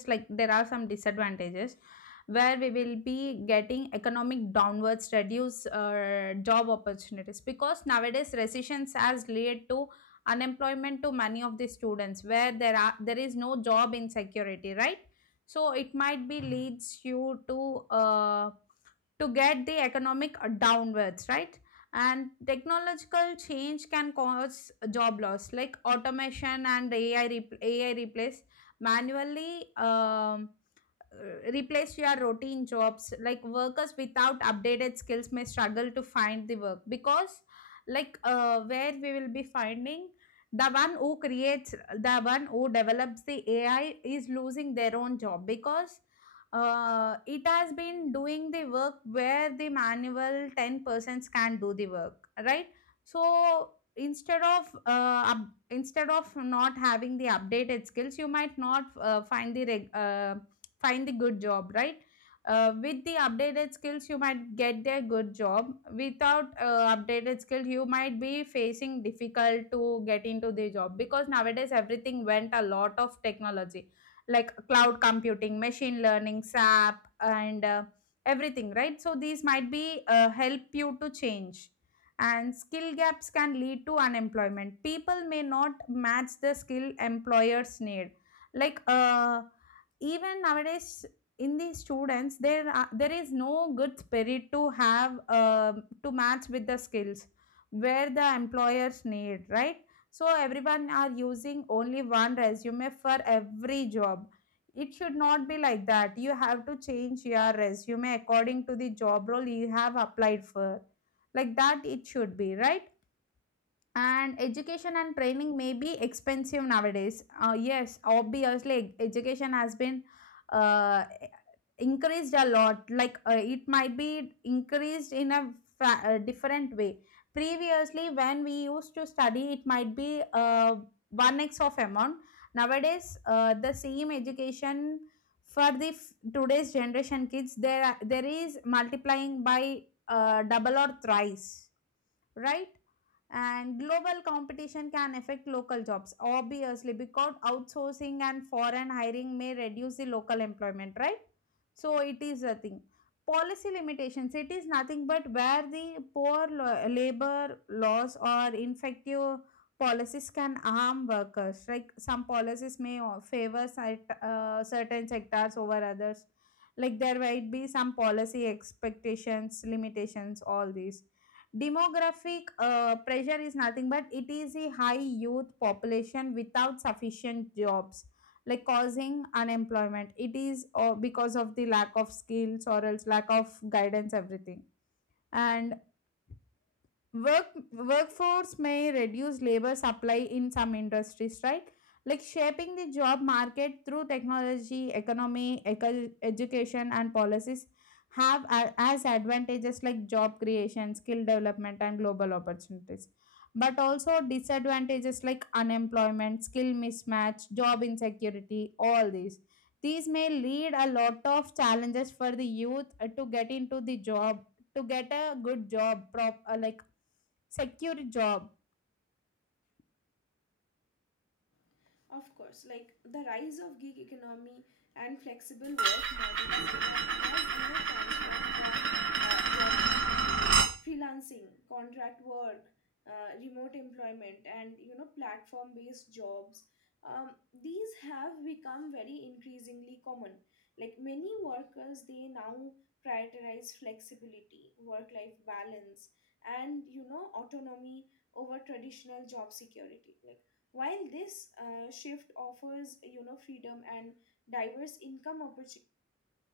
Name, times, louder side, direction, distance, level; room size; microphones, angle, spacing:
voice 1, 0.0-9.9 10.3-15.0 15.5-18.5 19.2-21.5 21.9-28.4 28.8-30.5 31.1-40.1 40.5-45.9 46.3-52.1 52.4-52.7 53.1-53.7 54.0-60.4 60.8-61.9 62.4-73.8 74.3-76.9 77.2-77.9 78.3-81.7 82.2-88.1 88.5-89.5 90.0-91.0 91.4-97.2 97.7-99.7 100.2-104.3 104.8-110.8 111.3-112.8 113.9-121.2 121.8-125.5 125.8-126.9 127.4-130.8 131.1-135.0 135.6-136.0 136.2-139.8 140.1-141.6 142.4-142.7 143.3-151.2 151.8-152.8 153.3-159.4 159.8-166.1 166.8-170.9 171.5-177.9 178.5-184.6 185.3-185.8 187.1-187.5 187.7-191.6 192.1-197.6 198.1-203.0 203.5-209.3 209.8-214.4 214.8-216.7 217.6-218.5, left 6 dB, 45° left, 0.4 m, -30 dB
voice 2, 222.1-228.9 229.2-230.4 230.8-232.6 233.1-236.6 237.0-240.4 240.8-242.8 243.0-246.1 246.4-248.0 248.3-250.4 250.7-254.2 254.5-255.8, left 3 dB, 90° left, 1.0 m, -42 dB
sound 1, 225.8-230.7, right 5 dB, 70° right, 1.2 m, -30 dB
7.0 x 4.6 x 5.6 m
head